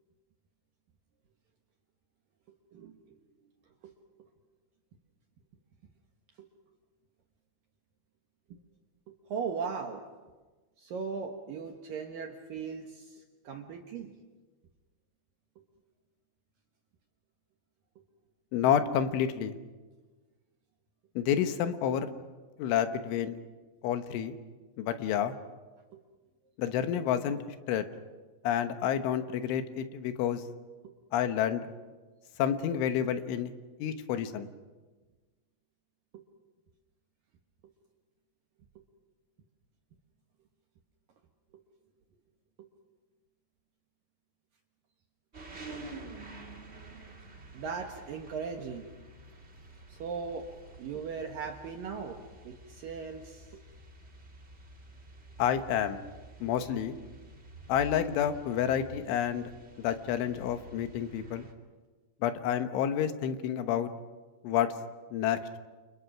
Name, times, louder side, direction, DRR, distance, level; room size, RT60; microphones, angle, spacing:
voice 1, 2.7-3.2 3.8-3.9 6.4-6.5 8.5-8.6 9.1-10.0 10.8-14.1 25.9-26.0 30.8-30.9 36.1-36.2 42.6-42.7 47.5-48.9 49.9-50.5 50.8-53.6, right 5 dB, 65° right, 3 dB, 2.4 m, -38 dB
voice 2, 18.5-19.6 21.2-22.1 22.6-23.4 23.8-24.3 24.8-25.4 26.6-27.4 27.7-27.9 28.5-30.4 31.1-31.7 32.4-33.5 33.8-34.5 55.4-56.0 56.4-57.0 57.7-59.5 59.8-61.5 62.2-63.9 64.4-64.7 65.1-65.4, left 9 dB, 75° left, 8 dB, 3.6 m, -29 dB
sound 1, 45.3-61.5, right 2 dB, 30° right, 1.1 m, -50 dB
29.5 x 28.0 x 6.0 m, 1.3 s
omnidirectional pair, 5.7 m